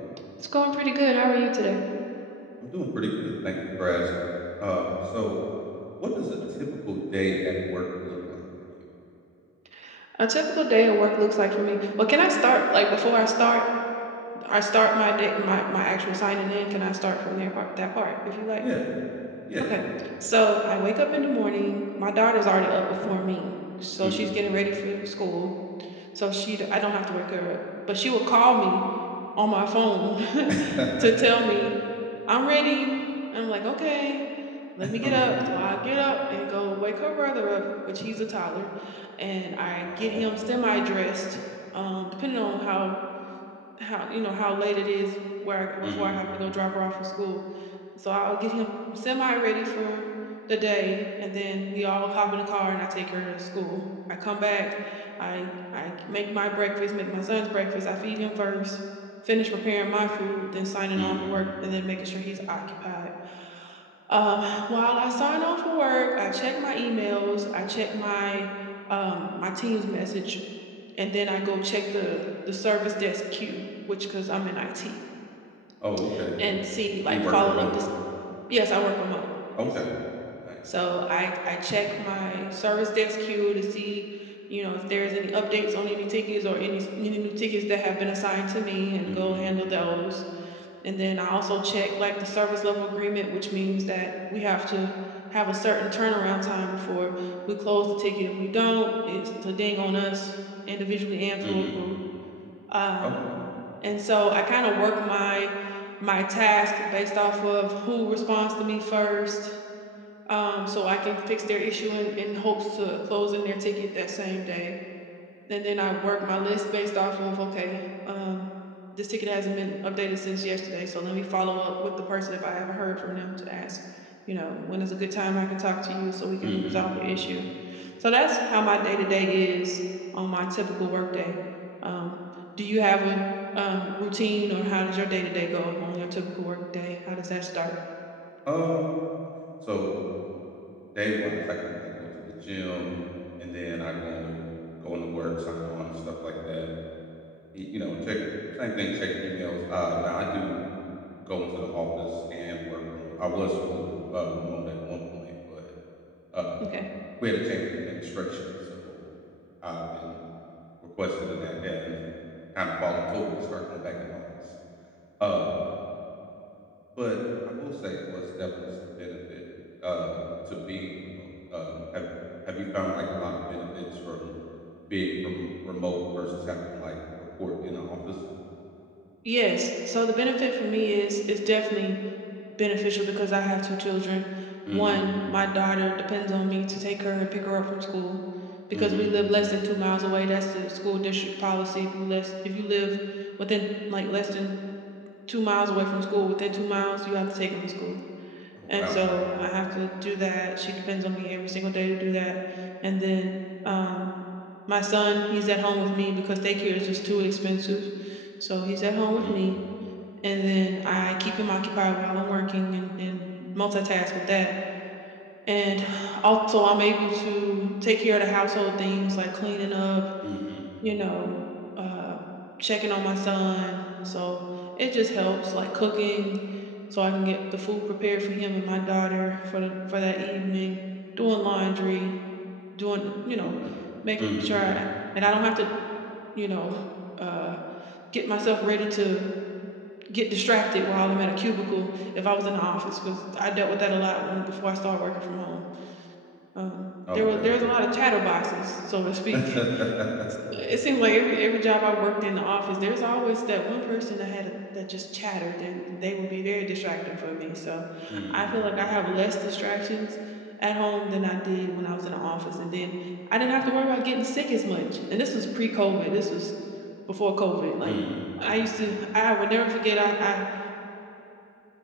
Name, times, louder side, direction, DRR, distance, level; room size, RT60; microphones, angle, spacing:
voice 1, 0.5-1.8 9.7-13.6 14.4-18.6 19.7-19.8 20.2-25.5 25.8-27.6 27.9-28.8 29.4-30.7 31.0-31.7 32.3-32.9 33.3-34.2 34.8-41.4 41.7-42.9 43.8-45.2 45.4-47.7 48.0-50.1 50.5-53.9 54.2-58.8 59.3-63.8 64.1-68.5 68.9-70.4 71.0-75.0 76.4-77.8 78.5-79.3 80.6-94.9 95.3-100.3 100.7-102.0 102.7-103.1 103.8-109.6 110.3-114.7 115.5-118.5 118.9-123.8 124.3-129.8 130.1-131.3 131.8-132.1 132.6-133.2 133.6-137.7 156.7-156.8 179.2-181.9 182.6-188.2 188.8-193.6 193.9-194.5 195.3-198.0 198.3-203.3 203.6-204.1 204.7-209.5 210.2-214.5 215.5-220.0 220.8-221.4 221.8-222.2 222.6-224.4 224.8-226.6 226.9-230.8 231.2-232.1 232.7-233.5 234.0-234.9 235.1-235.7 236.3-236.8 237.2-239.3 240.1-246.0 246.5-246.9 247.1-249.6 250.5-266.5 267.1-268.0 268.4-270.7, right 2 dB, 35° right, 4 dB, 0.8 m, -26 dB
voice 2, 2.6-4.2 4.6-5.4 6.0-8.4 18.6-18.8 19.5-19.7 24.0-24.3 30.5-30.9 34.8-35.2 39.8-40.2 45.8-46.1 60.9-61.3 75.8-76.3 77.1-77.7 79.6-79.9 80.4-80.6 89.1-89.4 101.4-101.7 103.0-103.1 126.4-126.8 138.5-138.9 139.7-140.1 141.0-143.0 143.4-144.4 144.8-146.7 147.5-148.2 148.6-150.6 151.3-155.7 156.3-156.6 157.2-159.1 159.6-160.2 161.0-161.9 162.5-164.2 165.2-165.6 167.0-167.2 167.5-168.7 169.0-169.4 169.8-170.2 170.5-172.1 172.5-174.3 174.9-177.0 177.4-178.2 184.7-185.0 188.7-189.1 198.6-199.0 209.2-209.3 220.2-220.6 233.4-233.5 234.2-234.5 247.1-247.5 249.3-250.3 258.1-258.5 267.8-268.2, equal, 5° right, -4 dB, 1.9 m, -31 dB
12.5 x 10.0 x 4.3 m, 2.9 s
head